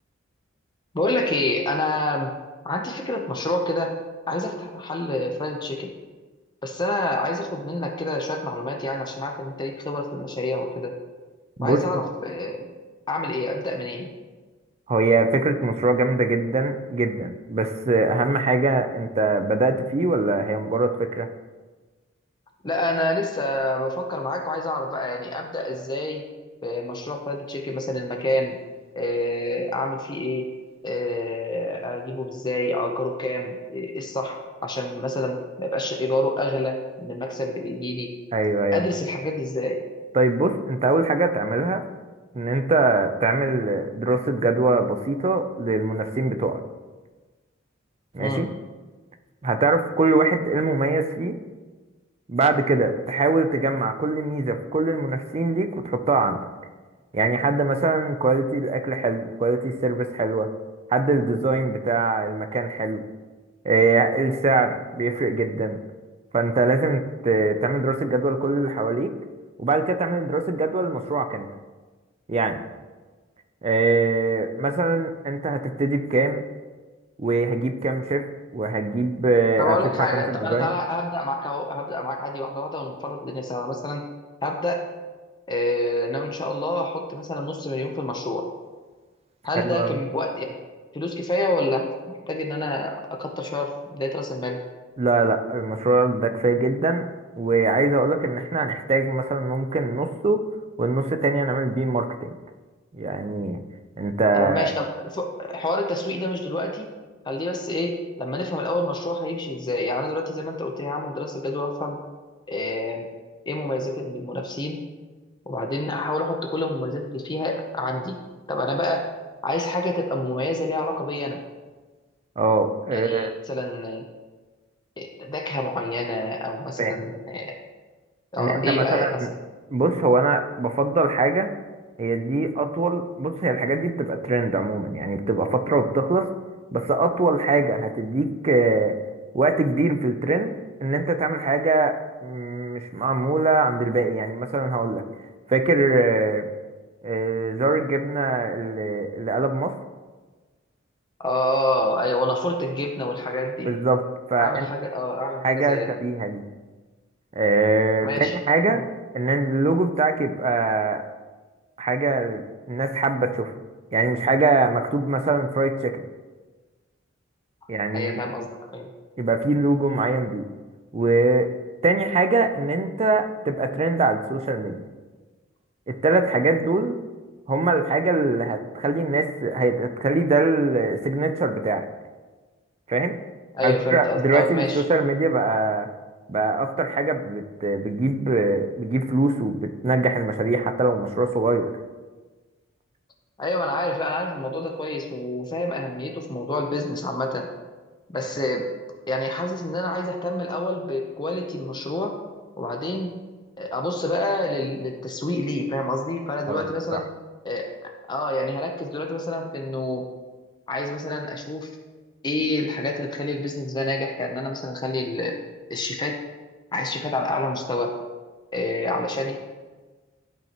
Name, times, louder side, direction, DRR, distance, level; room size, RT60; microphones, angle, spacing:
voice 1, 0.9-2.3 2.6-3.9 4.3-5.9 6.6-10.9 11.6-12.7 13.1-14.1 22.6-26.2 26.6-28.6 29.0-30.5 30.8-38.1 38.7-39.8 48.2-48.5 79.6-84.0 84.4-84.8 85.5-88.5 89.4-90.5 90.9-94.6 104.3-106.9 107.2-112.0 112.5-113.1 113.5-114.8 115.5-118.2 118.5-119.1 119.4-121.4 122.9-124.1 125.0-127.5 128.3-129.2 151.2-153.7 154.4-155.9 158.0-158.4 158.7-158.8 167.9-168.9 183.5-184.8 193.4-197.5 198.1-198.7 199.1-202.2 202.6-203.2 203.6-207.1 207.4-207.7 208.1-210.1 210.7-211.7 212.2-215.3 215.7-216.2 216.7-218.0 218.5-219.4, left 1 dB, 20° left, 3 dB, 0.6 m, -27 dB
voice 2, 11.6-12.0 14.9-21.3 38.3-38.8 40.1-41.8 42.3-46.6 48.1-48.5 49.4-51.4 52.3-56.4 57.1-60.5 60.9-63.0 63.6-65.8 66.3-69.1 69.6-71.5 72.3-72.6 73.6-76.4 77.2-78.3 78.5-80.7 89.5-89.9 95.0-97.1 97.4-100.4 100.8-102.3 102.9-103.6 104.0-104.7 122.4-123.3 126.8-126.9 128.4-129.3 129.7-131.5 132.0-136.3 136.7-138.9 139.3-140.5 140.8-145.0 145.5-146.5 147.0-149.7 153.6-154.0 154.3-154.7 155.4-156.4 157.4-158.8 159.1-161.0 161.8-163.5 163.9-166.0 167.7-168.2 169.2-170.4 170.9-171.5 171.8-174.8 175.9-177.0 177.5-181.9 182.9-183.2 183.6-185.9 186.3-191.7 206.5-207.0, right 3 dB, 30° right, 9 dB, 0.5 m, -22 dB
12.0 x 5.4 x 2.9 m, 1.3 s
head